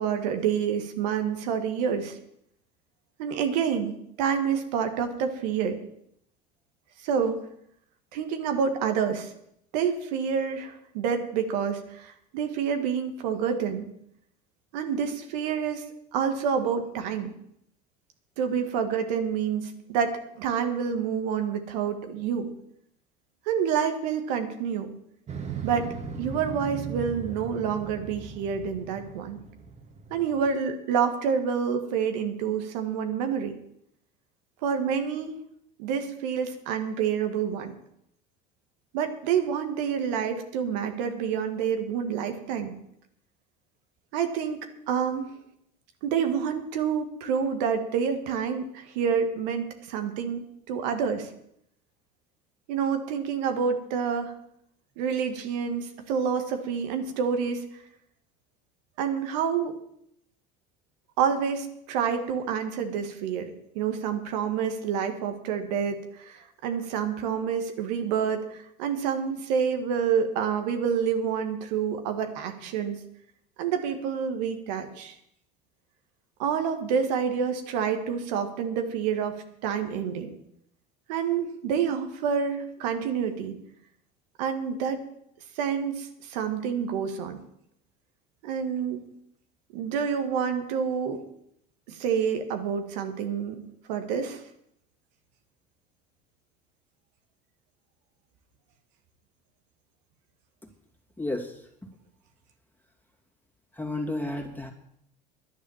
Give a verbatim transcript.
for days, months, or years. And again, time is part of the fear. So, thinking about others, they fear death because they fear being forgotten. And this fear is also about time. To be forgotten means that time will move on without you, and life will continue, but your voice will no longer be heard in that one, and your laughter will fade into someone memory. For many, this feels unbearable one, but they want their lives to matter beyond their own lifetime. I think um, they want to prove that their time here meant something to others. You know, thinking about the religions, philosophy, and stories, and how always try to answer this fear. You know, some promise life after death, and some promise rebirth, and some say will uh, we will live on through our actions and the people we touch. All of these ideas try to soften the fear of time ending, and they offer continuity, and that sense something goes on. And do you want to say about something for this? Yes, I want to add that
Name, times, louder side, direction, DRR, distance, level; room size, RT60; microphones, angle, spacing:
voice 1, 0.0-2.2 3.2-5.8 7.0-7.4 8.1-9.3 9.7-13.9 14.7-15.8 16.1-17.3 18.4-22.5 23.5-24.9 25.6-25.9 26.2-29.4 30.1-33.5 34.6-35.4 35.8-37.7 38.9-42.7 44.1-45.3 46.0-51.3 52.7-54.3 55.0-57.6 59.0-59.7 61.2-73.0 73.6-75.2 76.4-79.4 79.6-80.3 81.1-83.6 84.4-85.0 85.6-87.4 88.4-89.0 89.7-91.2 91.9-93.6 93.9-94.4, right 7 dB, 85° right, 6 dB, 1.8 m, -28 dB
Motorcycle, 25.3-30.5, right 5 dB, 35° right, 1.9 m, -38 dB
voice 2, 101.2-101.6 103.7-104.7, left 2 dB, 10° left, 2 dB, 2.6 m, -31 dB
11.0 x 9.8 x 7.2 m, 0.73 s
supercardioid pair, 100°, 21 cm